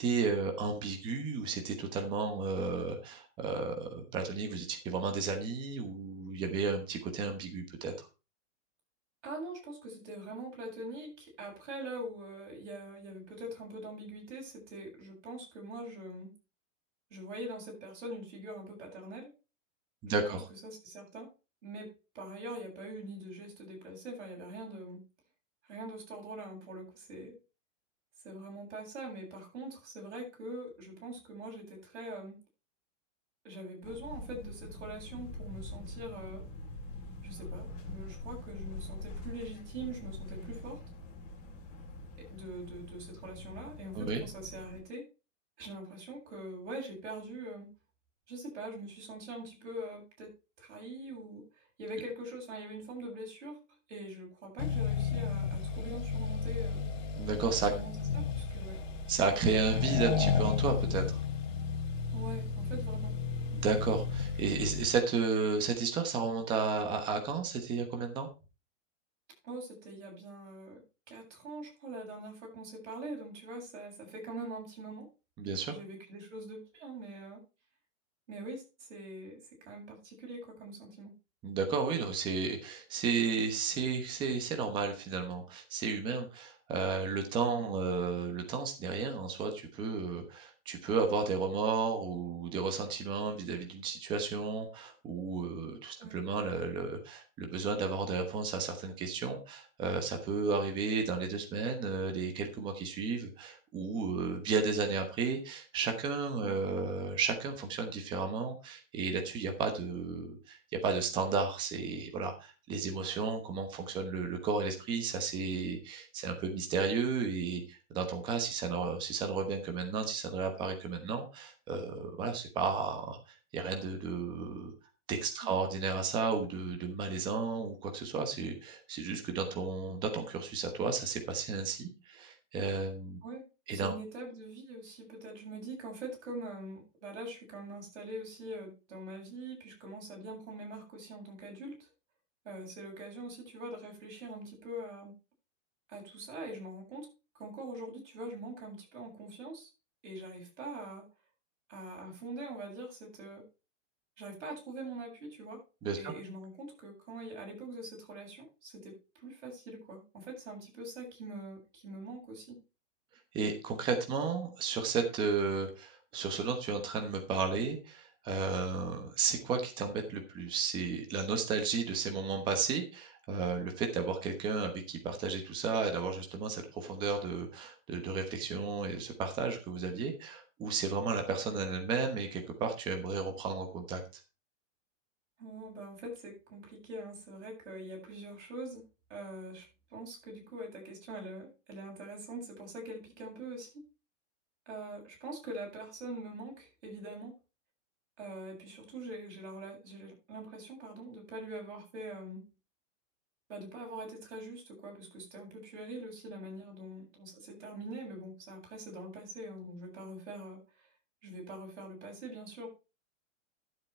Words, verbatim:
été, heu, ambigu ou c'était totalement, heu heu, platonique? Vous étiez vraiment des amis ou il y avait un petit côté ambigu peut-être? Ah non, je pense que c'était vraiment platonique. Après là où, heu, il y a il y avait peut-être un peu d'ambiguïté, c'était je pense que moi je, mmh, je voyais dans cette personne une figure un peu paternelle. Je pense D'accord. que ça, c'est certain. Mais par ailleurs, il y a pas eu ni de gestes déplacés, enfin il y avait rien de, mmh, rien de cet ordre-là, hein, pour le coup, c'est c'est vraiment pas ça. Mais par contre, c'est vrai que je pense que moi j'étais très, hem j'avais besoin en fait de cette relation pour me sentir, heu, je sais pas, heu, je crois que je me sentais plus légitime, je me sentais plus forte et de de de cette relation-là et en fait quand Oui. ça s'est arrêté, j'ai l'impression que, ouais, j'ai perdu, hem, je sais pas, je me suis sentie un petit peu, heu, peut-être trahie ou il y avait quelque chose, enfin il y avait une forme de blessure et je crois pas que j'ai réussi à à trop bien surmonter, heu, D'accord, ça surmonter ça puisque ouais. ça a créé un vide un petit peu en toi peut-être? Ouais, en fait vraiment. D'accord et et c cette, heu, cette histoire ça remonte à à à quand? C'était il y a combien de temps? Oh, c'était il y a bien, heu, quatre ans je crois la dernière fois qu'on s'est parlé, donc tu vois ça ça fait quand même un petit moment. Bien sûr. J'ai vécu des choses depuis, hein, mais heu, mais oui, c'est c'est quand même particulier quoi comme sentiment. D'accord, oui, donc c'est c'est c'est c'est c'est normal finalement, c'est humain. Heu, le temps, heu, le temps ce n'est rien en soi, tu peux, heu, tu peux avoir des remords ou des ressentiments vis-à-vis d'une situation ou, heu, tout Ouais. simplement le le le besoin d'avoir des réponses à certaines questions. Heu, ça peut arriver dans les deux semaines, heu, les quelques mois qui suivent ou, heu, bien des années après. Chacun, heu, chacun fonctionne différemment et là-dessus il y a pas de il y a pas de standard. C'est voilà, les émotions, comment fonctionne le le corps et l'esprit, ça c'est c'est un peu mystérieux et dans ton cas, si ça ne re si ça ne revient que maintenant, si ça ne réapparaît que maintenant, heu, voilà, c'est pas il y a rien de de Ouais. d'extraordinaire à ça ou de de malaisant ou quoi que ce soit. C'est c'est juste que dans ton dans ton cursus à toi, ça s'est passé ainsi. Hem Ouais, et c'est dans une étape de vie aussi peut-être. Je me dis qu'en fait comme, hem, bah, là je suis quand même installée aussi, heu, dans ma vie, puis je commence à bien prendre mes marques aussi en tant qu'adulte. Heu, c'est l'occasion aussi, tu vois, de réfléchir un petit peu à à tout ça et je me rends compte qu'encore aujourd'hui, tu vois, je manque un petit peu en confiance et j'arrive pas à à à fonder, on va dire, cette, heu j'arrive pas à trouver mon appui, tu vois? bien sûr. Et et je me rends compte que quand il à l'époque de cette relation, c'était plus facile, quoi. En fait, c'est un petit peu ça qui me qui me manque aussi. Et concrètement, sur cette, heu, sur ce dont tu es en train de me parler, heu, c'est quoi qui t'embête le plus? C'est la nostalgie de ces moments passés, heu, le fait d'avoir quelqu'un avec qui partager tout ça et d'avoir justement cette profondeur de de de réflexion et ce partage que vous aviez? Ou c'est vraiment la personne en elle-même et quelque part tu aimerais reprendre contact? Oh, bah, en fait, c'est compliqué, hein. C'est vrai qu'il y a plusieurs choses. Heu, je pense que du coup, ouais, ta question, elle, heu, elle est intéressante. C'est pour ça qu'elle pique un peu aussi. Heu, je pense que la personne me manque, évidemment. Heu, et puis surtout, j'ai j'ai la rela j'ai l'impression, pardon, de pas lui avoir fait, hem, bah, de pas avoir été très juste, quoi, parce que c'était un peu puéril aussi la manière dont dont ça s'est terminé. Mais bon, ça après, c'est dans le passé, hein, donc je vais pas refaire, heu, je vais pas refaire le passé, bien sûr.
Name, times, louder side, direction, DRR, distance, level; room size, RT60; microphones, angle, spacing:
voice 1, 0.0-8.1 20.0-20.4 43.9-44.2 57.1-57.7 59.1-61.2 63.5-68.3 75.4-75.8 81.4-124.7 125.1-133.2 133.7-133.9 155.8-156.1 163.3-184.2, right 5 dB, 10° right, 5 dB, 1.1 m, -33 dB
voice 2, 9.2-16.3 17.1-19.3 20.1-21.3 21.6-25.0 25.6-27.4 28.2-32.4 33.4-36.4 37.2-40.8 42.3-45.0 45.6-47.7 48.3-50.3 50.6-53.6 53.9-56.9 57.7-58.8 62.1-63.1 69.4-70.8 71.1-75.1 75.4-77.4 78.3-81.1 96.0-96.2 106.4-106.6 125.4-125.5 133.2-141.9 142.4-145.1 145.9-147.1 147.3-149.7 150.0-151.0 151.7-153.4 154.2-155.6 156.0-162.6 185.4-188.8 189.1-193.8 194.7-197.3 198.2-202.5 203.5-210.9 211.2-212.7, right 1 dB, 65° right, 0 dB, 7.8 m, -44 dB
sound 1, 33.8-44.8, left 2 dB, 25° left, 3.6 m, -44 dB
Accelerating revving vroom, 54.6-65.0, left 5 dB, 55° left, 2.4 m, -33 dB
12.0 x 7.6 x 4.5 m, 0.30 s
supercardioid pair, 180°, 38 cm